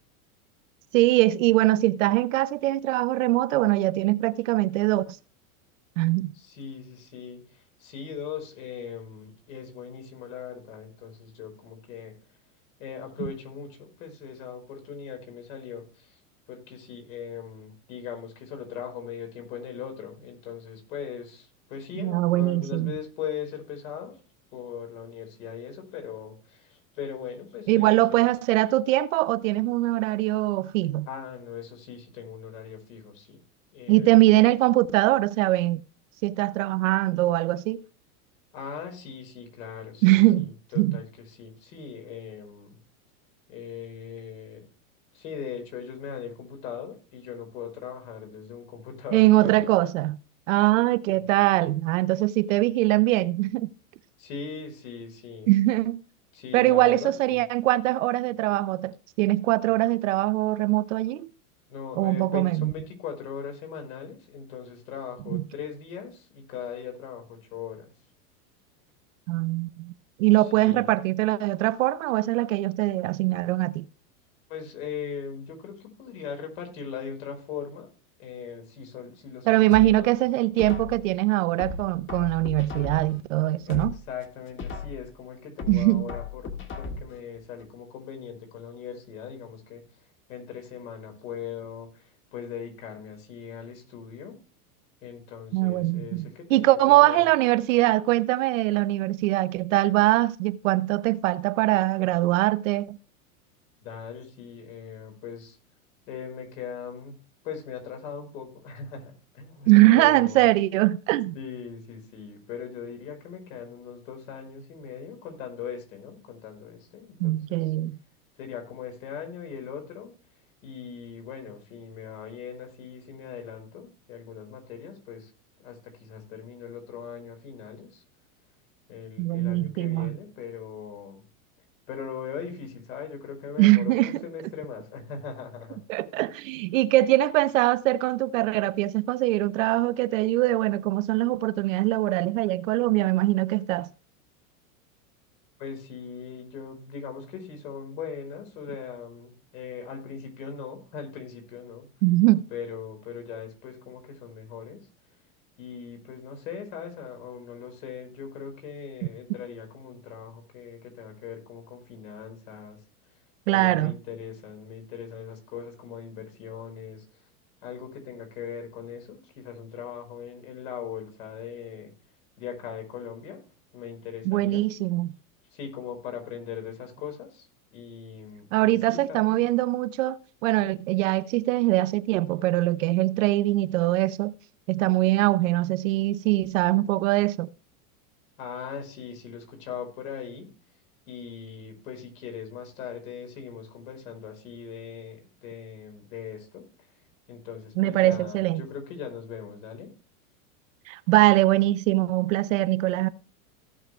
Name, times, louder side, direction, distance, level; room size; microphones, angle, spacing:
voice 1, 0.9-5.2 6.0-6.3 22.0-22.9 27.7-31.1 33.9-35.8 36.2-37.8 40.0-40.5 40.8-41.0 49.1-50.2 50.5-53.7 55.5-56.0 56.5-61.3 62.0-62.7 65.3-65.4 69.3-69.9 70.2-73.9 79.5-84.0 85.7-86.1 95.5-103.0 109.7-111.3 117.2-118.0 129.2-130.2 133.6-134.2 135.9-143.9 152.0-152.5 163.5-164.0 174.2-175.1 178.5-184.3 184.7-187.5 197.8-198.6 200.9-203.1, right 17 dB, 60° right, 0.9 m, -22 dB
voice 2, 6.3-12.1 12.8-16.2 16.5-24.2 24.5-28.2 31.0-33.4 33.7-34.3 38.5-42.8 43.5-44.6 45.1-49.7 51.1-51.2 54.2-55.5 56.3-57.4 61.7-67.9 70.5-70.9 74.5-77.9 78.2-80.1 83.7-89.8 90.3-94.4 95.0-97.3 103.8-105.6 106.1-107.2 107.4-110.5 111.3-117.6 118.4-120.1 120.6-125.3 125.6-128.0 128.9-131.2 131.9-135.8 145.6-151.9 152.5-154.9 155.6-162.8 163.5-167.2 167.6-171.9 172.4-173.4 173.7-174.6 175.5-179.3 188.4-190.5 191.1-196.6 197.3-199.9, left 7 dB, 65° left, 5.1 m, -39 dB
sound 1, 79.7-81.1 81.6-83.2 83.6-85.1 85.6-87.2 87.6-87.7, left 4 dB, 25° left, 1.8 m, -36 dB
16.5 x 6.7 x 3.3 m
supercardioid pair, 135°, 44 cm